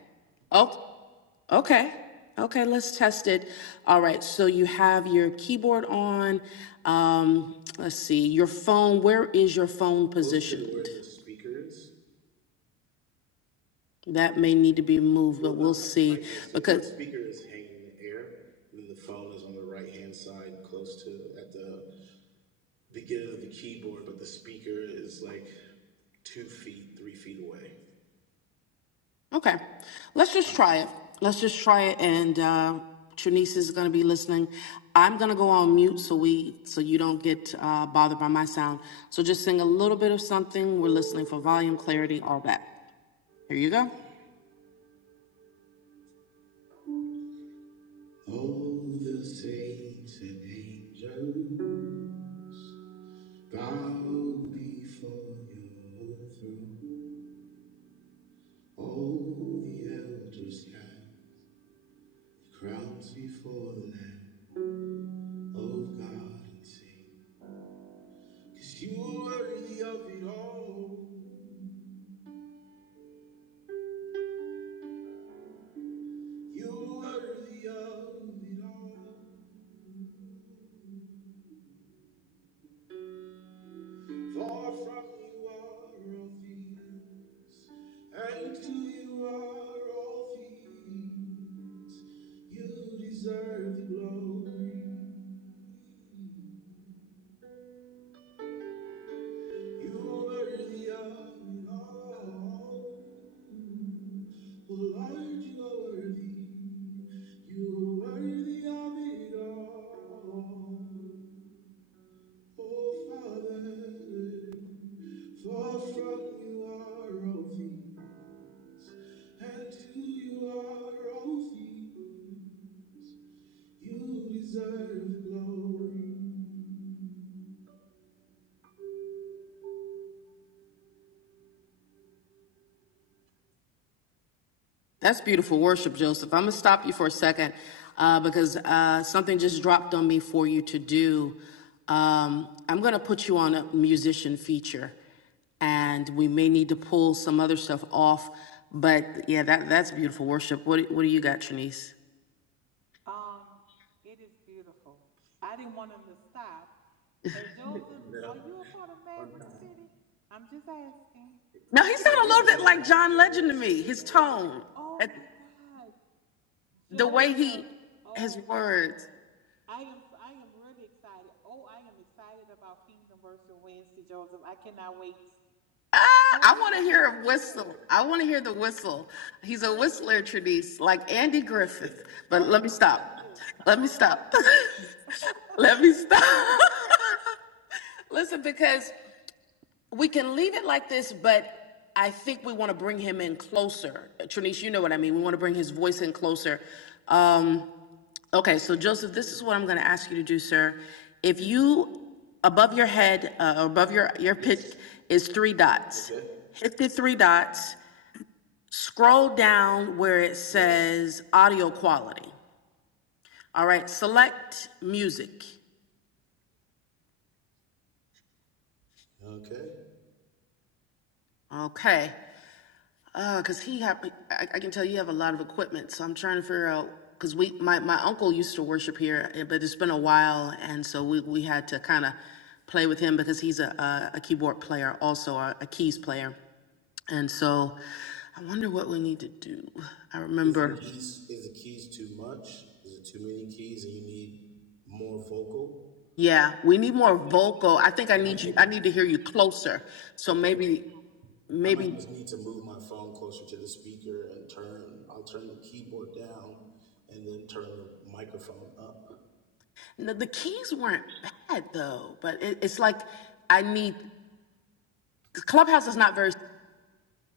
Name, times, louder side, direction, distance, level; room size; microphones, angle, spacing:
voice 1, 1.5-1.9 2.4-10.6 14.1-16.8 29.3-30.9 31.2-32.8 33.2-42.6 43.5-43.9 135.0-144.9 145.6-151.9 157.2-157.8 161.7-164.6 165.0-165.1 166.9-167.6 168.2-168.9 175.9-181.9 182.3-183.0 183.4-185.3 185.6-187.3 187.7-188.9 189.9-191.4 192.0-197.6 198.3-201.9 202.4-204.6 205.1-206.1 206.6-207.7 208.7-212.1 213.5-215.5 221.5-222.1 223.1-224.0 224.3-226.9 227.2-236.3 237.1-240.8 246.2-250.8 251.5-252.0 259.8-263.9 265.3-266.3, left 10 dB, 35° left, 0.7 m, -24 dB
voice 2, 10.2-11.9 15.4-18.3 18.7-22.2 22.9-25.7 26.2-27.8 30.4-30.6 31.2-31.3 35.7-36.1 40.6-41.3 41.7-42.4 43.3-128.0 128.6-130.2 130.5-131.6 131.9-132.5 158.0-158.3 158.6-158.7 159.2-159.6 161.5-161.6 162.1-164.4 177.6-177.7 199.2-199.4 204.4-204.7 205.9-206.3 210.5-210.9 219.2-219.8 240.4-244.4 244.8-245.8 248.2-248.7 249.2-249.3 250.3-250.6 251.6-256.6 257.1-259.2 261.1-261.2, right 6 dB, 70° right, 3.4 m, -40 dB
voice 3, 153.0-153.6 154.0-155.0 155.4-156.7 157.3-159.9 160.3-161.4 164.7-165.9 166.7-167.6 168.0-169.2 169.7-175.2 176.3-177.7 179.6-180.5 182.3-183.4 183.7-184.5 185.1-185.6, right 7 dB, 45° right, 1.3 m, -46 dB
25.0 x 21.5 x 7.0 m
hypercardioid pair, 65°, 38 cm